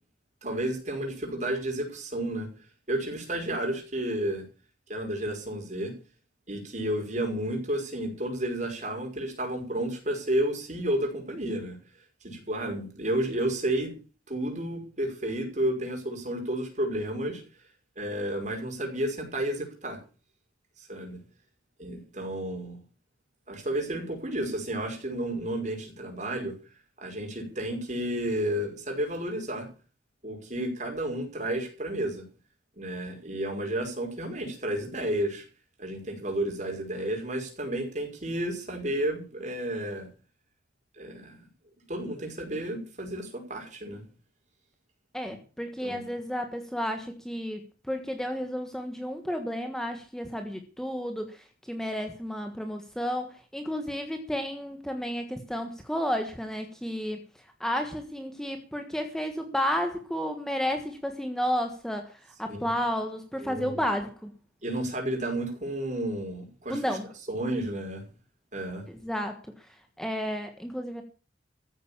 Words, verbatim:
Talvez tenha uma dificuldade de execução, né? Eu tive estagiários que, que eram da geração Z e que eu via muito, assim, todos eles achavam que eles estavam prontos para ser o C E O da companhia, né? Que tipo, ah, eu, eu sei tudo perfeito, eu tenho a solução de todos os problemas, é, mas não sabia sentar e executar, sabe? Então, acho que talvez seja um pouco disso. Assim, eu acho que no, no ambiente de trabalho a gente tem que saber valorizar o que cada um traz para a mesa, né? E é uma geração que realmente traz ideias. A gente tem que valorizar as ideias, mas também tem que saber. é, todo mundo tem que saber fazer a sua parte, né? É, porque às Então, vezes a pessoa acha que porque deu a resolução de um problema, acha que já sabe de tudo, que merece uma promoção. Inclusive tem também a questão psicológica, né? Que acha assim que porque fez o básico, merece, tipo assim, nossa, sim. aplausos por fazer o básico. E não sabe lidar muito com, com O as não. frustrações, né? É. Exato. É, inclusive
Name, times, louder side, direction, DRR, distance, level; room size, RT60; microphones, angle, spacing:
voice 1, 0.4-2.5 2.9-4.4 4.9-5.9 6.5-11.8 12.2-13.9 14.3-17.4 18.0-20.0 20.8-21.2 21.8-22.8 23.5-26.5 27.0-29.7 30.2-32.2 32.8-35.5 35.8-40.1 41.0-41.5 41.9-44.0 45.3-45.4 45.8-46.1 62.5-62.7 63.4-63.8 64.6-66.8 67.3-68.0 68.5-68.9, right 1 dB, 40° right, 4 dB, 5.6 m, -31 dB
voice 2, 45.1-57.2 57.6-64.3 66.7-67.1 68.9-69.7 70.0-71.0, equal, 5° left, 5 dB, 1.4 m, -32 dB
14.5 x 9.4 x 7.2 m, 0.36 s
head